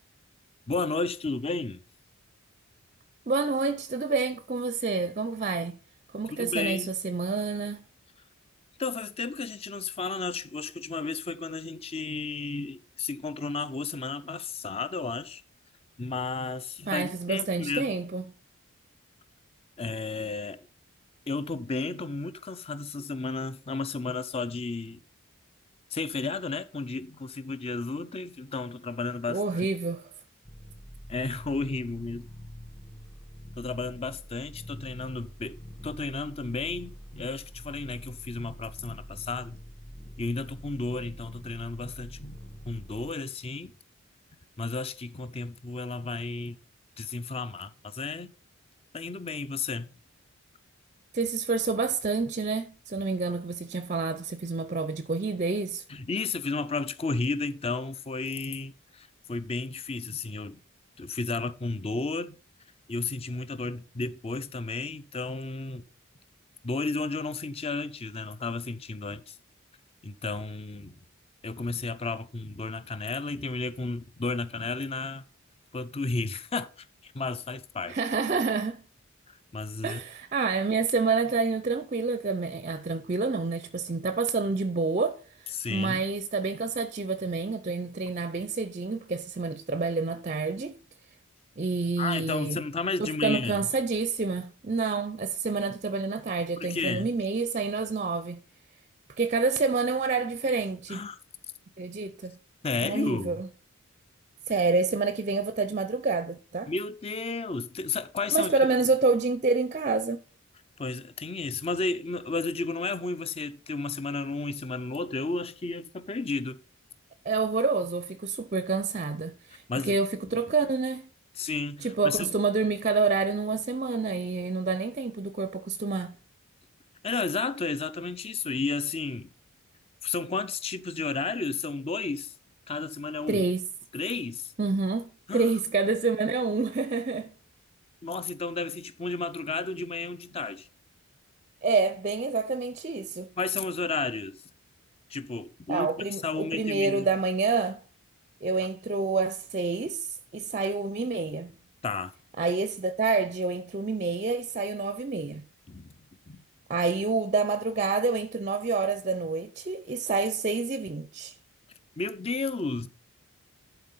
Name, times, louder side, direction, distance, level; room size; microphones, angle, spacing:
voice 1, 0.7-1.8 6.3-6.9 8.8-15.4 16.0-17.9 19.8-20.6 21.3-25.0 25.9-29.7 31.1-32.3 33.6-35.6 35.8-39.6 40.2-42.4 42.7-43.7 44.6-46.6 47.0-48.3 48.9-49.9 55.9-60.6 61.0-62.4 62.9-65.9 66.6-69.4 70.0-70.9 71.4-75.2 75.7-78.0 79.3-80.0 85.5-86.0 92.0-93.7 96.6-97.1 100.9-101.2 102.6-103.4 106.7-108.5 110.8-116.6 119.7-120.0 121.4-122.3 127.0-129.3 130.0-132.3 132.7-133.4 133.9-134.5 135.3-135.5 138.0-140.7 143.4-144.4 145.1-147.1 151.8-152.1 155.7-155.9 156.3-156.4 162.0-162.9, left 3 dB, 25° left, 0.5 m, -33 dB
voice 2, 3.3-5.7 6.1-7.8 16.9-18.2 29.3-30.0 51.1-55.8 77.9-78.8 79.8-90.7 91.6-92.6 93.0-98.4 99.2-101.0 101.8-102.4 102.8-103.5 104.5-106.7 108.3-110.2 117.2-121.1 121.8-126.2 133.3-133.6 134.6-137.3 141.6-143.3 145.7-147.8 148.4-151.5 152.4-155.5 156.7-161.4, right 4 dB, 35° right, 0.5 m, -28 dB
sound 1, 30.4-43.1, equal, 10° left, 1.4 m, -46 dB
11.5 x 4.3 x 5.6 m
head